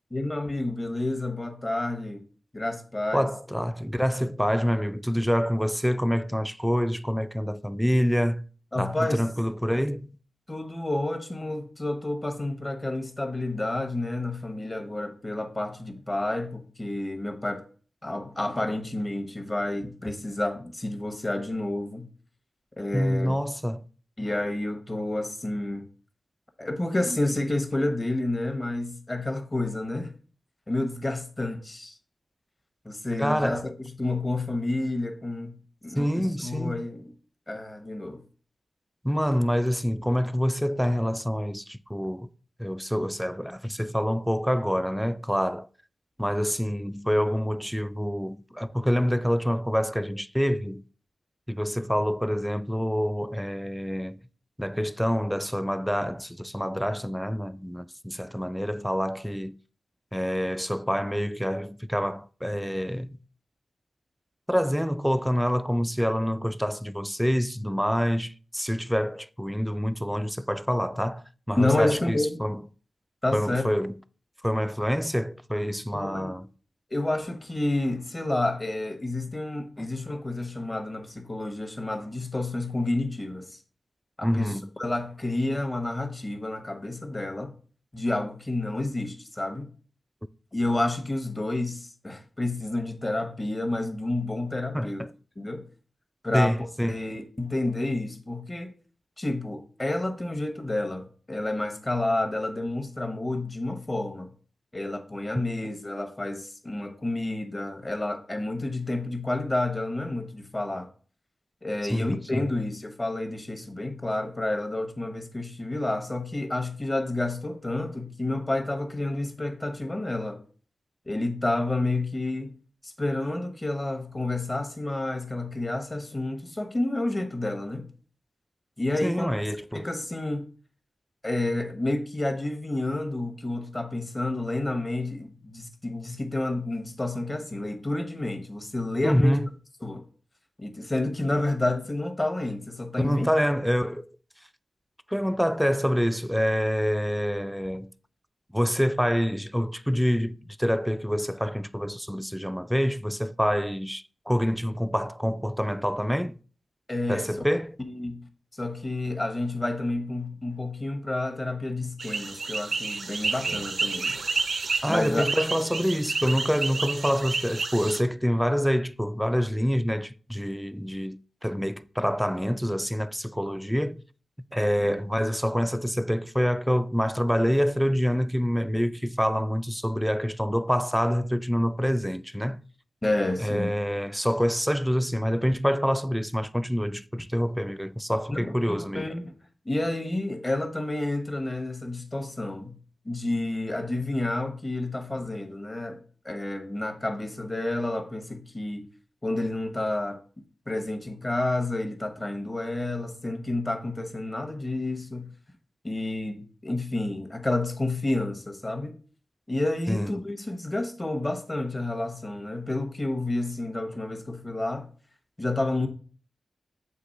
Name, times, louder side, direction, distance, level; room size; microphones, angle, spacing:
voice 1, 0.1-2.2 2.5-3.3 8.7-9.2 10.5-17.6 18.0-22.1 22.8-23.4 24.2-25.9 26.6-30.1 30.7-32.0 32.8-35.6 35.8-37.1 37.5-38.2 71.6-72.4 73.2-73.6 75.9-76.3 76.9-83.6 84.2-87.5 87.9-89.7 90.5-95.0 95.4-95.7 96.2-96.5 96.9-98.7 99.2-104.3 104.7-110.9 111.6-120.4 121.1-122.5 122.8-127.9 128.8-129.3 129.7-130.5 131.2-139.4 139.8-140.0 140.6-143.3 156.9-157.3 157.8-164.2 164.9-165.2 174.8-174.9 183.0-183.7 188.3-189.3 189.6-192.7 193.0-196.0 196.2-198.9 199.2-200.2 200.7-205.3 205.8-208.9 209.5-214.9 215.4-215.9, left 2 dB, 25° left, 1.1 m, -30 dB
voice 2, 3.1-8.5 8.8-10.2 22.9-23.9 33.2-33.7 36.0-36.8 39.0-42.3 42.6-45.7 46.2-50.8 51.5-54.2 54.6-59.6 60.1-63.2 64.5-72.6 73.3-73.9 74.4-76.5 79.8-79.9 84.2-84.7 94.7-95.1 96.3-97.0 111.8-112.5 129.0-129.9 139.0-139.5 143.0-144.1 145.1-147.9 148.5-156.4 157.1-157.8 164.8-174.0 174.5-182.6 183.4-189.1 209.9-210.2, equal, ahead, 0.3 m, -26 dB
sound 1, 162.0-168.0, right 4 dB, 70° right, 0.5 m, -30 dB
7.7 x 3.0 x 4.1 m
cardioid pair, 65°, 0 cm